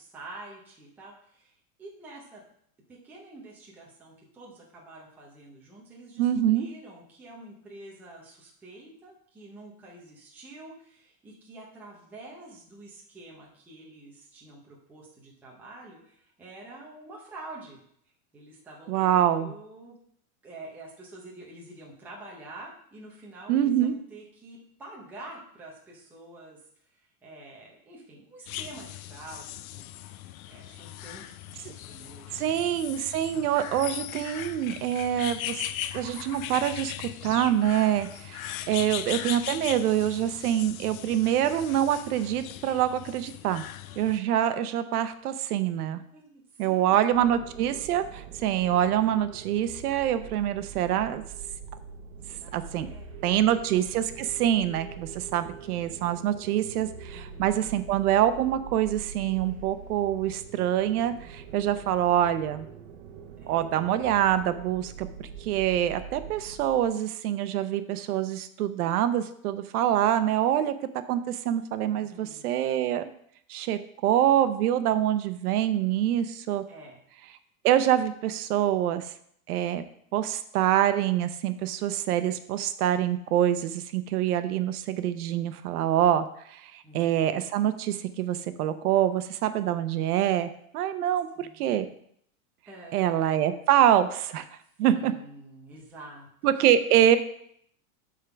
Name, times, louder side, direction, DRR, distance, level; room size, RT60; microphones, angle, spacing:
voice 1, 0.0-2.4 2.9-17.8 18.3-20.0 20.4-32.7 38.6-38.9 46.1-47.0 52.2-53.6 57.1-57.5 63.4-63.7 72.0-72.7 76.7-77.0 86.8-87.1 91.3-91.8 92.7-93.0 94.8-96.3 96.5-96.7, right 2 dB, 5° right, -3 dB, 0.5 m, -47 dB
voice 2, 6.2-6.7 18.9-19.5 23.5-24.0 31.7-31.8 32.3-35.6 35.9-36.9 37.2-43.6 44.0-46.0 46.6-51.2 52.5-52.9 53.2-62.6 63.5-70.7 71.1-73.1 73.5-76.6 77.6-79.1 79.5-79.8 80.1-91.9 92.9-94.4 94.8-95.1 96.4-97.2, right 11 dB, 85° right, 11 dB, 0.8 m, -25 dB
sound 1, 28.5-44.2, left 12 dB, 70° left, 0.5 m, -39 dB
sound 2, 47.1-66.9, right 6 dB, 60° right, 0.9 m, -44 dB
7.7 x 3.8 x 5.7 m, 0.68 s
supercardioid pair, 180°, 44 cm